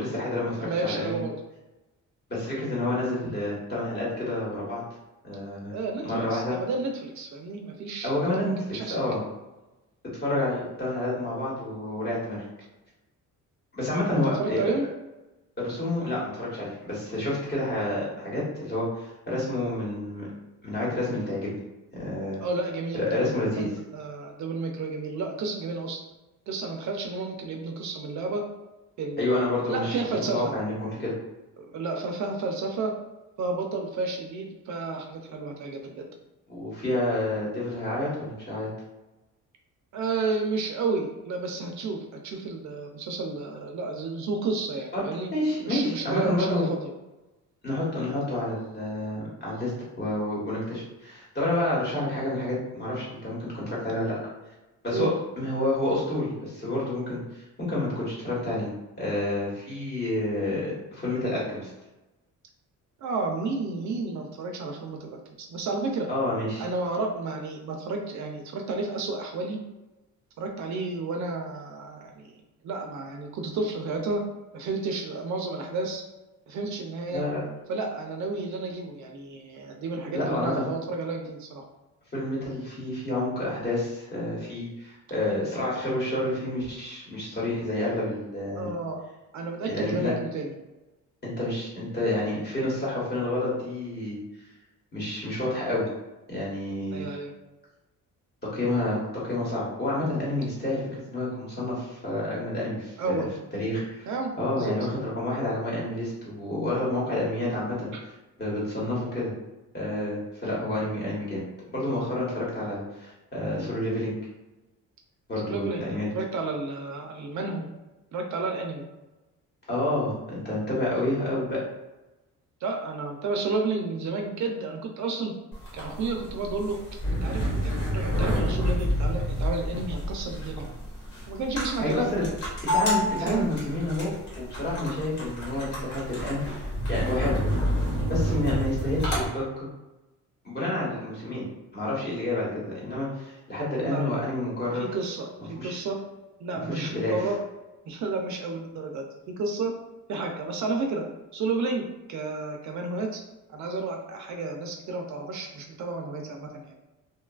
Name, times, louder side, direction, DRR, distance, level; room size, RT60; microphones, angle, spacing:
voice 1, 0.0-1.2 2.3-4.8 5.2-5.7 6.0-6.6 8.0-8.6 8.9-9.2 10.2-12.4 13.7-14.7 15.6-20.3 20.6-21.6 22.0-22.4 22.9-23.7 29.2-30.0 30.3-31.1 36.5-38.7 44.9-45.0 45.3-46.6 47.6-49.7 50.0-54.2 54.8-55.1 55.4-58.7 59.0-61.7 66.1-66.7 77.1-77.4 80.1-80.6 82.1-88.7 89.7-90.1 91.2-94.2 94.9-95.9 96.3-97.1 98.5-103.3 103.5-104.1 104.4-107.9 108.4-109.3 109.7-111.4 111.7-114.1 115.3-116.1 119.7-121.6 131.8-132.2 132.7-137.4 138.1-139.7 140.4-141.4 141.7-144.9 145.5-145.8 146.7-147.2, left 1 dB, 30° left, -6 dB, 1.1 m, -29 dB
voice 2, 0.6-1.3 5.7-9.1 14.1-14.9 22.4-26.0 26.5-28.4 29.0-29.4 29.7-30.5 31.6-32.9 33.4-36.1 39.9-45.3 45.6-46.8 54.9-55.2 63.0-66.1 66.6-69.6 70.4-72.3 72.6-74.2 74.5-76.0 76.5-77.3 77.7-81.6 88.5-89.0 89.3-90.5 96.9-97.3 103.0-103.3 104.1-104.8 107.9-108.0 115.4-117.7 118.1-118.8 122.6-125.3 125.7-126.8 127.2-130.7 131.3-132.1 133.2-133.5 143.8-144.2 144.7-146.0 146.4-147.4 147.9-149.7 150.1-151.1 151.3-153.2 153.5-156.7, right 3 dB, 60° right, 2 dB, 0.5 m, -31 dB
sound 1, 125.5-139.3, equal, 60° left, 1.3 m, -29 dB
2.6 x 2.3 x 2.3 m, 1.0 s
cardioid pair, 125°, 33 cm